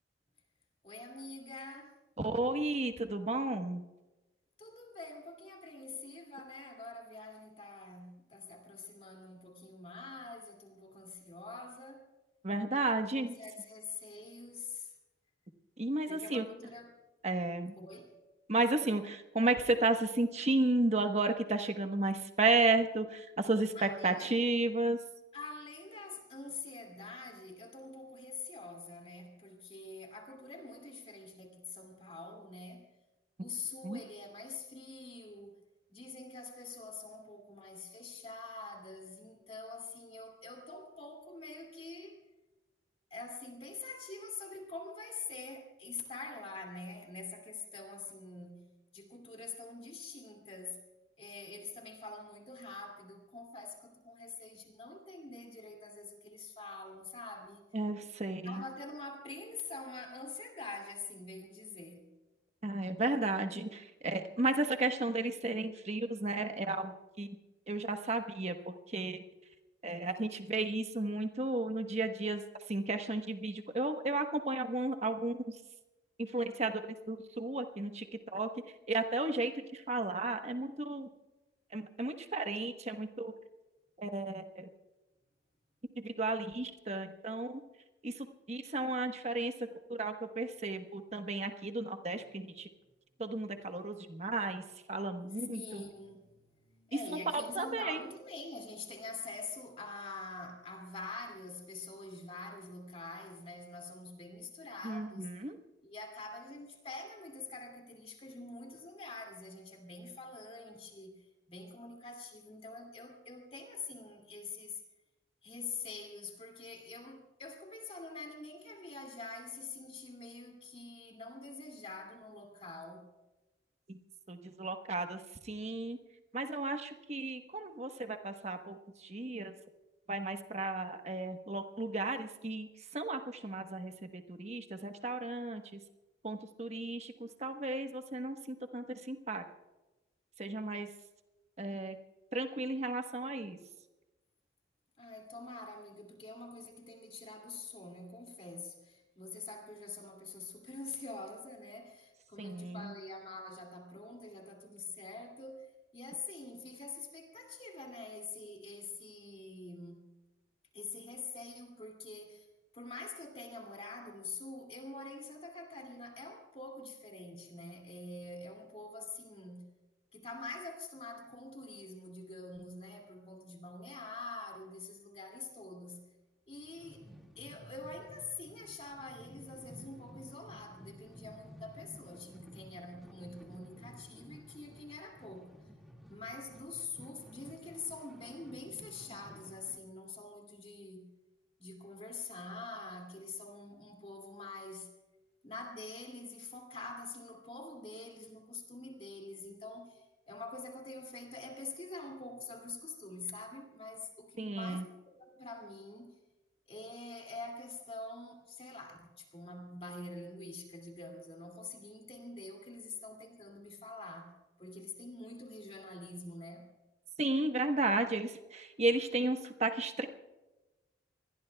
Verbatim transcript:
Oi, amiga. Oi, tudo bom? Tudo bem? Um pouquinho apreensiva, né? Agora a viagem tá, tá se aproximando um pouquinho mais, eu tô um pouco ansiosa, com Verdade. certos receios, E mas porque é uma assim, cultura. é, Oi? mas assim, como é que você está se sentindo agora que está chegando mais perto? As suas Amiga, expectativas? além da ansiedade, eu tô um pouco receosa, né? Porque a cultura é muito diferente daqui de São Paulo, né? O sul, Hum? ele é mais frio, dizem que as pessoas são um pouco mais fechadas, então, assim, eu, eu tô um pouco meio que, é assim, pensativa sobre como vai ser estar lá, né? Nessa questão, assim, de culturas tão distintas. É, eles também falam muito rápido. Confesso que eu tô com receio de não entender direito, às vezes, o que eles falam, sabe? Eu sei. Tava tendo uma apreensão, uma ansiedade, assim, bem dizer. Ah, é verdade. É, mas essa questão deles serem frios, né, é algo que eu já sabia, porque é, a gente vê isso muito no dia a dia, assim, questão de vídeo. Eu, eu acompanho algum- alguns influenciadores do Sul aqui no TikTok, e até o jeito de falar é muito, é, é muito diferente, é muito individualista. Então, isso, isso é uma diferença cultural que eu percebo também aqui do Nordeste, porque a gente, todo mundo é caloroso demais, fala muito. Sim. E É, e São aqui Paulo em São Paulo também. também, a gente tem acesso a, a várias pessoas de vários locais, né? Nós somos bem misturados Uhum. e acaba que a gente pega muitas características de muitos lugares, e a gente é bem falante, bem comunicativo. Então eu, eu, eu tenho assim esses receios, porque eu, eu fico pensando, né? Ninguém quer viajar e se sentir meio que não desejado no local. Isso, deslocada, sim. Mas eu acho que, como você vai passar poucos dias, vai mais para lugares que são acostumados a receber turistas, restaurantes, pontos turísticos, talvez você não sinta tanto esse impacto. Seja mais é, tranquilo em relação a isso. Ai, tomara, amiga, porque é uma coisa que tem me tirado o sono, eu confesso. Você sabe que eu já sou uma pessoa super ansiosa, né? Como eu te Sim. falei, a mala já tá pronta, já tá tudo certo. E assim, fica essa expectativa, né? Esse, esse, esse receio, porque por mais que eu tenha morado no sul, eu morei em Santa Catarina, é um pouco diferente, né? É, é um povo assim que está mais acostumado com o turismo, digamos, né? Por conta de balneário, desses lugares todos. E eu, eu ainda assim achava eles às vezes um pouco isolados, dependia muito da pessoa. Tinha quem era muito comunicativo e tinha quem era pouco. Mas do sul, dizem que eles são bem, bem fechados, assim, não são muito de, de conversar, que eles são um, um povo mais na deles e focado, assim, no povo deles, no costume deles. Então, é uma coisa que eu tenho feito é pesquisar um pouco sobre os costumes, sabe? Mas o que mais Sim. para mim é, é a questão, sei lá, tipo uma barreira linguística, digamos. Eu não consegui entender o que eles estão tentando me falar, porque eles têm muito regionalismo, né? Sim, verdade. Eles, e eles têm um sotaque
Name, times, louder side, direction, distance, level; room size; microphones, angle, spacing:
voice 1, 0.8-2.0 4.6-12.1 13.1-14.9 16.1-17.0 17.8-18.2 23.7-24.4 25.3-32.8 33.4-35.5 35.9-42.2 43.1-50.8 51.2-57.6 58.4-62.1 95.4-105.4 105.8-111.2 111.5-114.8 115.4-123.1 145.0-155.7 155.9-160.0 160.7-162.5 162.7-169.7 170.1-176.0 176.5-177.0 177.4-185.5 186.1-191.1 191.6-194.9 195.4-206.1 206.7-214.3 214.6-216.6, left 3 dB, 30° left, 2.4 m, -46 dB
voice 2, 2.2-3.8 12.4-13.4 15.8-16.4 17.2-17.7 18.5-25.0 33.8-34.0 57.7-58.6 62.6-67.3 67.7-69.2 69.8-72.4 72.7-75.4 76.2-78.1 78.3-78.5 78.9-81.1 81.7-83.3 84.0-84.7 86.0-87.5 88.0-89.5 89.9-92.7 93.2-94.6 94.9-95.8 97.1-98.0 104.8-105.6 123.9-124.0 124.3-126.0 126.3-129.5 130.1-135.8 136.2-139.4 140.4-140.9 141.6-142.0 142.3-143.6 152.4-152.9 204.4-204.8 217.2-220.1, right 2 dB, 35° right, 1.1 m, -33 dB
sound 1, 176.5-189.8, equal, ahead, 2.0 m, -54 dB
26.5 x 20.5 x 2.3 m
head